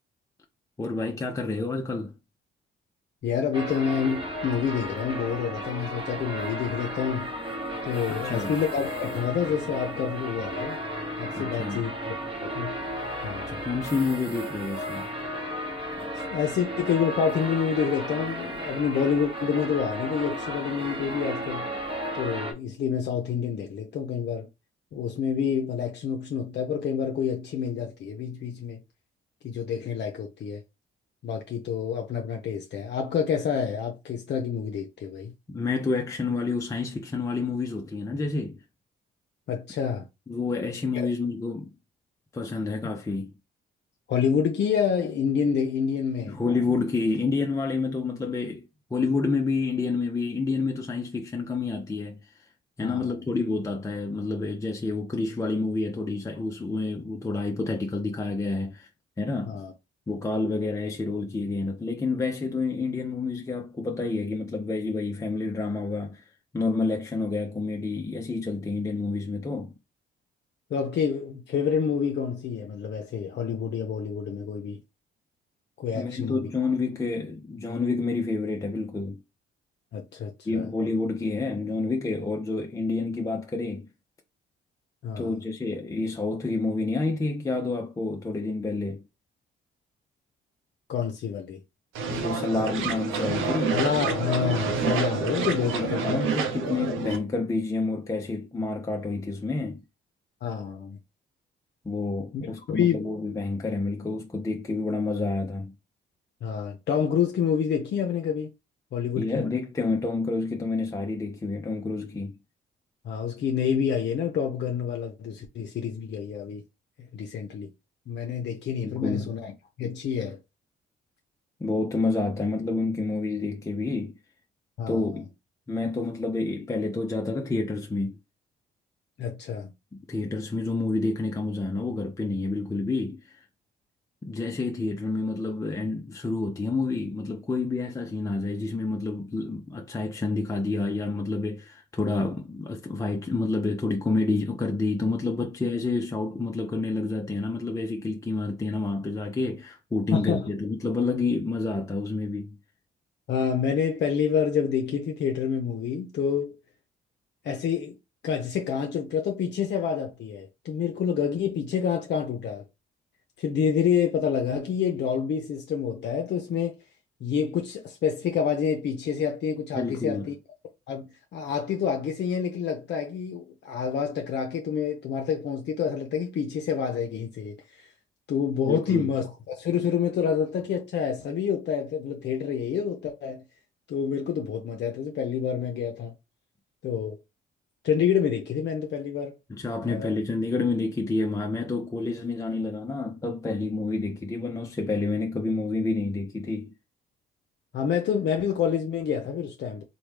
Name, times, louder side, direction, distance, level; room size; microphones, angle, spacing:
voice 1, 0.8-2.1 8.1-8.5 11.4-11.8 13.4-15.1 16.1-16.3 35.5-38.6 40.3-41.7 42.3-43.3 46.3-52.3 52.8-58.9 59.2-59.6 60.1-66.2 66.5-69.7 75.9-79.2 80.5-83.9 85.2-89.0 92.1-93.8 95.7-99.8 101.8-105.7 109.2-112.4 118.8-119.3 121.6-124.2 124.9-125.3 125.7-128.2 130.1-133.5 134.2-152.6 169.7-170.2 178.6-179.1 189.5-196.7, left 3 dB, 15° left, 0.5 m, -29 dB
voice 2, 3.2-7.3 7.8-10.8 11.2-11.9 12.4-12.7 13.2-13.6 16.3-21.7 22.1-24.5 24.9-28.8 29.4-30.6 31.2-35.3 39.5-40.1 44.1-46.4 52.8-53.1 59.4-59.7 70.7-74.8 75.8-76.5 79.9-80.7 85.0-85.4 90.9-91.6 93.7-96.3 100.4-101.0 102.3-102.4 102.7-103.0 106.4-108.5 108.9-109.4 113.0-116.6 117.0-117.7 118.1-120.4 124.8-125.2 129.2-129.7 150.1-150.5 153.3-156.6 157.4-158.0 158.2-162.6 163.4-166.8 167.2-170.3 170.9-177.9 178.3-183.4 183.9-186.1 186.8-187.2 187.8-189.4 189.8-190.1 197.7-199.8, left 7 dB, 60° left, 0.6 m, -28 dB
sound 1, 3.5-22.5, equal, 25° right, 0.8 m, -34 dB
sound 2, 91.9-97.2, right 5 dB, 85° right, 0.6 m, -28 dB
3.1 x 2.2 x 3.2 m
cardioid pair, 90°, 20 cm